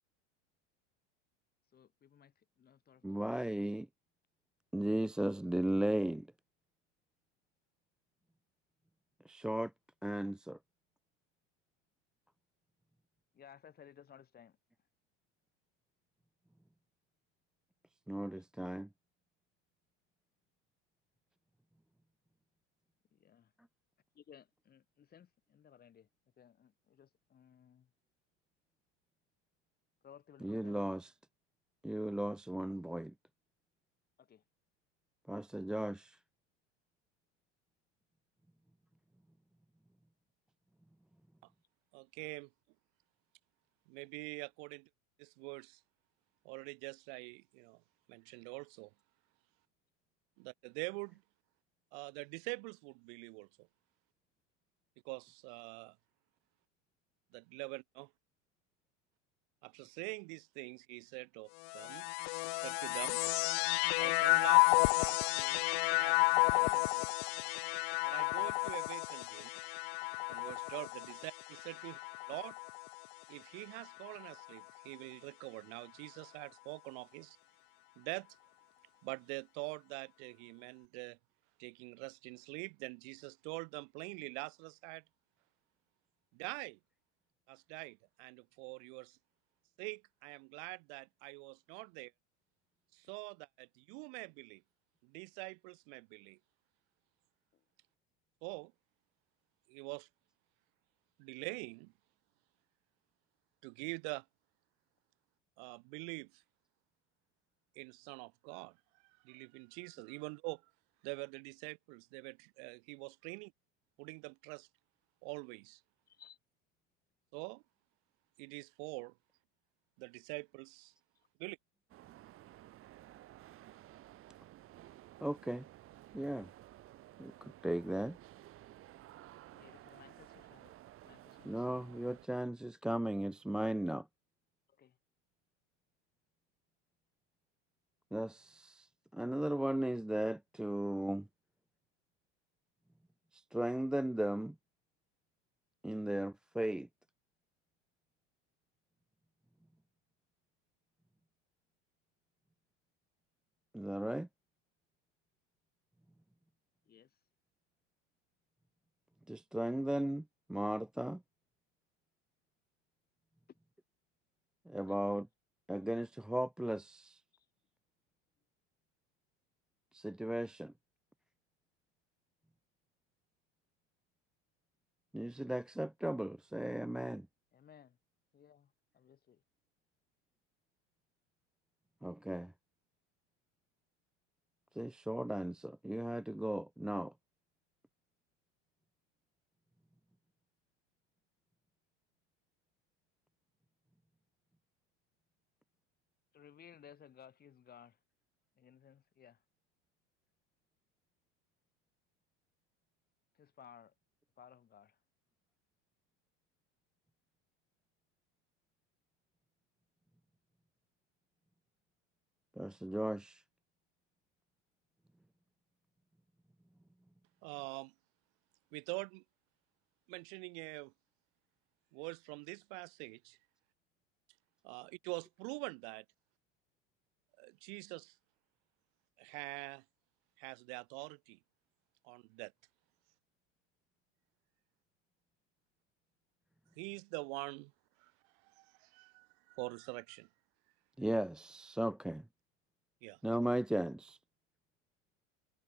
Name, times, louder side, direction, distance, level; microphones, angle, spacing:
voice 1, 1.7-3.7 13.3-14.6 23.1-23.5 24.1-26.1 26.4-27.9 30.0-30.8 34.2-34.4 116.1-116.4 129.5-130.7 131.0-131.9 134.8-135.0 156.9-157.1 164.9-165.1 165.8-165.9 167.3-167.4 177.5-178.0 178.3-179.4 196.3-198.0 198.6-199.4 203.4-203.9 204.4-205.0, left 9 dB, 25° left, 3.0 m, -59 dB
voice 2, 3.0-3.9 4.7-6.3 9.3-9.7 10.0-10.6 18.1-18.9 30.4-31.1 31.8-33.1 35.3-36.2 125.2-125.6 126.1-126.5 127.2-127.3 127.6-128.2 131.4-134.0 138.1-141.3 143.3-144.5 145.8-146.9 153.7-154.3 159.3-160.2 160.5-161.2 164.7-165.3 165.7-167.2 169.9-170.7 175.1-177.3 182.0-182.5 184.8-187.1 212.6-213.4 241.0-242.2 243.2-244.2, right 1 dB, ahead, 0.4 m, -36 dB
voice 3, 41.9-42.5 43.9-44.9 45.2-45.8 46.4-47.8 48.1-48.9 50.4-51.2 51.9-53.7 55.0-56.0 57.3-58.1 59.6-62.0 62.5-63.2 64.0-65.6 66.0-67.1 68.0-69.5 70.3-72.0 72.3-72.5 73.3-77.4 78.0-78.3 79.0-81.2 81.6-85.0 86.3-86.8 87.5-89.2 89.8-92.1 92.9-94.6 95.0-96.4 98.4-98.7 99.7-100.1 101.2-101.9 103.6-104.2 105.6-106.4 107.8-108.8 109.2-110.6 111.0-113.5 114.0-114.7 115.2-115.8 117.3-117.6 118.4-119.1 120.0-120.9 121.4-121.6 217.4-217.9 218.7-219.2 220.1-220.9 221.9-223.4 224.6-226.0 227.4-228.1 229.2-229.8 230.4-231.4 232.0-232.5 236.8-237.7 238.0-238.1 238.6-240.3 243.0-243.2, right 40 dB or more, 60° right, 2.8 m, -45 dB
zebra jupiter with deelay, 61.6-73.1 73.9-74.6, left 40 dB or more, 55° left, 0.8 m, -32 dB
sound 1, 121.9-132.3, right 14 dB, 35° right, 1.8 m, -56 dB
supercardioid pair, 125°, 36 cm